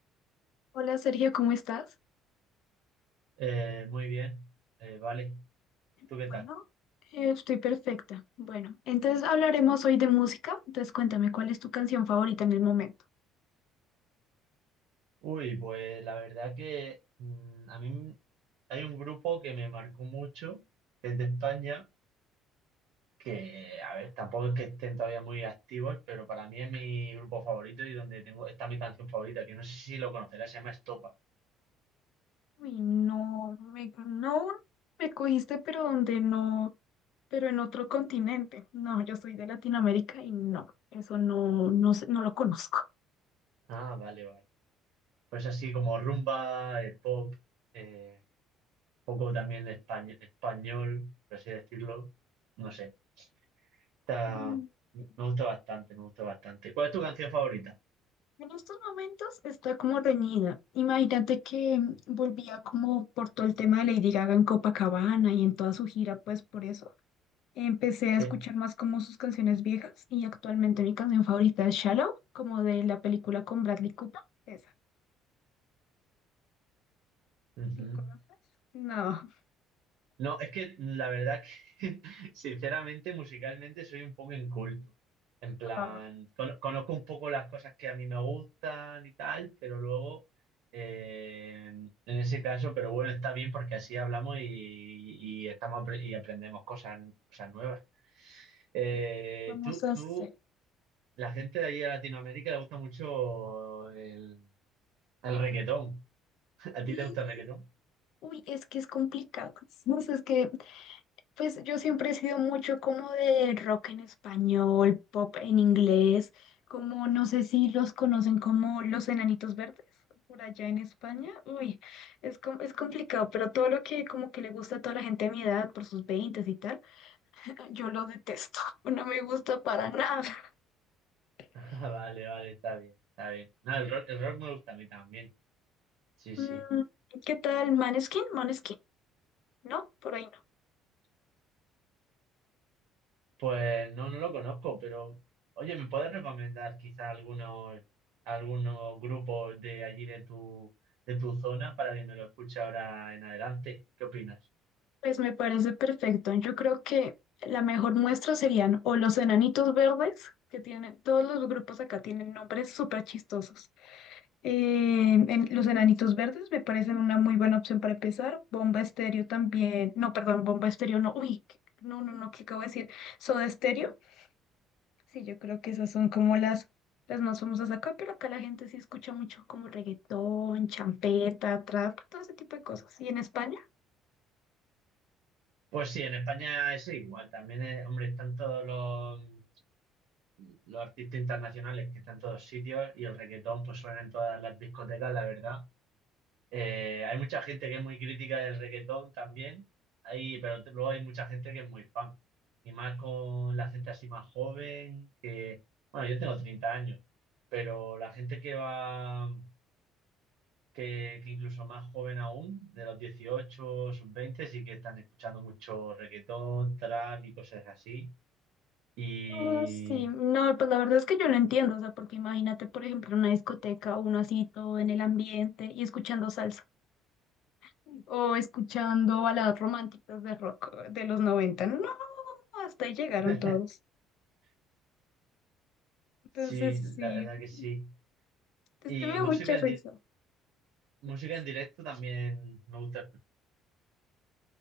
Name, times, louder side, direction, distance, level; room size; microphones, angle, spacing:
voice 1, 0.7-1.9 6.4-6.6 7.1-12.9 32.6-34.6 35.0-36.7 37.3-40.7 40.9-42.9 54.4-54.7 58.4-66.9 67.6-74.1 74.5-74.6 78.7-79.3 85.8-85.9 99.5-100.0 106.9-107.1 108.2-109.5 109.9-111.0 111.4-116.3 116.7-119.7 120.3-130.5 136.4-136.8 137.3-138.8 139.6-140.3 155.0-157.1 157.4-171.4 171.8-173.9 175.1-176.6 177.1-183.6 219.3-226.6 227.9-233.7 236.3-237.3 238.8-239.8, left 9 dB, 70° left, 0.3 m, -30 dB
voice 2, 3.4-4.5 4.8-5.4 6.1-6.4 15.2-18.1 18.7-20.6 21.0-21.8 23.2-31.1 43.7-44.4 45.3-47.4 47.7-48.2 49.1-50.2 50.4-52.1 52.6-52.9 53.2-53.3 54.1-54.6 54.9-57.7 68.2-68.4 77.6-78.2 80.2-84.9 85.4-90.2 90.7-97.8 98.1-100.3 101.2-104.4 105.2-106.0 106.6-107.7 131.5-135.3 136.2-136.6 143.4-145.2 145.6-147.8 148.3-150.7 151.1-154.4 185.7-189.4 190.4-195.7 196.5-199.6 200.0-202.1 202.6-205.6 205.9-207.0 207.5-209.5 210.7-218.1 219.0-220.1 233.2-233.6 236.4-237.9 238.9-239.8 241.0-243.2, right 5 dB, 80° right, 0.6 m, -36 dB
2.4 x 2.0 x 2.6 m
cardioid pair, 135°, 0 cm